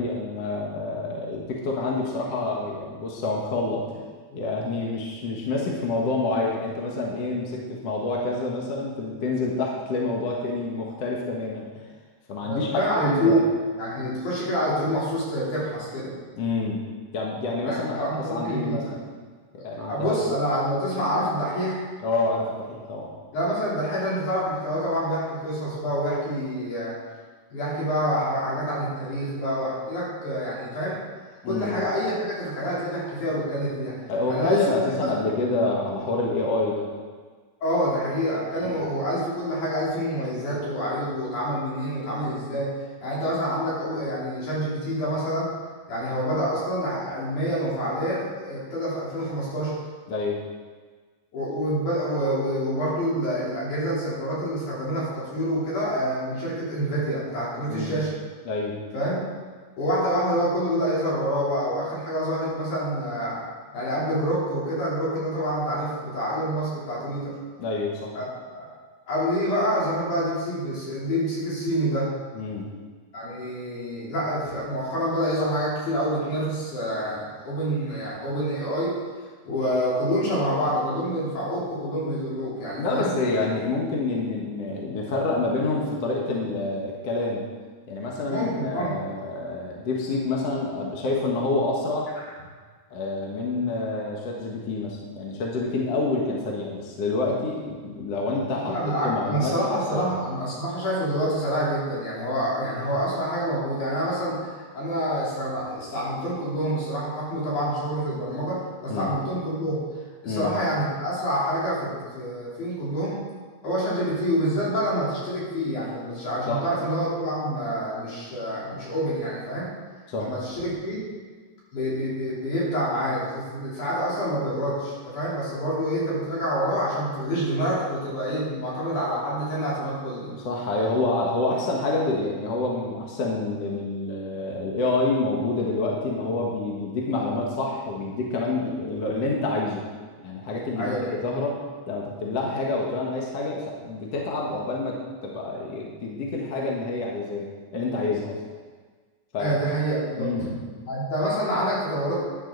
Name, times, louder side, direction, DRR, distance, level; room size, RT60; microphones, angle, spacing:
voice 1, 0.0-4.0 4.3-11.7 12.3-13.4 16.4-16.8 17.1-18.9 19.5-20.2 22.0-23.1 31.4-31.8 34.1-36.9 38.6-38.7 50.1-50.4 57.7-58.0 58.5-58.8 67.6-68.1 72.3-72.7 82.8-87.4 87.9-92.1 92.9-98.8 99.0-99.5 99.9-100.1 108.9-109.1 110.3-110.5 116.5-116.6 120.1-120.3 130.4-139.9 140.2-141.5 141.9-148.4 149.3-149.5 150.2-150.5, left 3 dB, 60° left, -2 dB, 2.4 m, -27 dB
voice 2, 12.4-13.4 13.8-16.2 17.6-18.9 19.8-21.9 23.3-27.0 27.5-31.0 31.4-33.9 34.3-34.9 37.6-42.7 43.0-45.5 45.9-49.7 51.3-58.1 58.9-59.3 59.8-63.5 63.7-67.3 68.1-68.3 68.5-68.7 69.1-72.1 73.1-79.0 79.5-83.2 88.3-89.0 98.6-109.8 110.2-113.2 113.6-119.7 120.2-121.0 121.7-130.4 140.8-141.2 149.4-150.3 150.9-152.2, equal, 90° left, -7 dB, 5.1 m, -27 dB
13.0 x 10.0 x 4.0 m, 1.5 s
omnidirectional pair, 3.4 m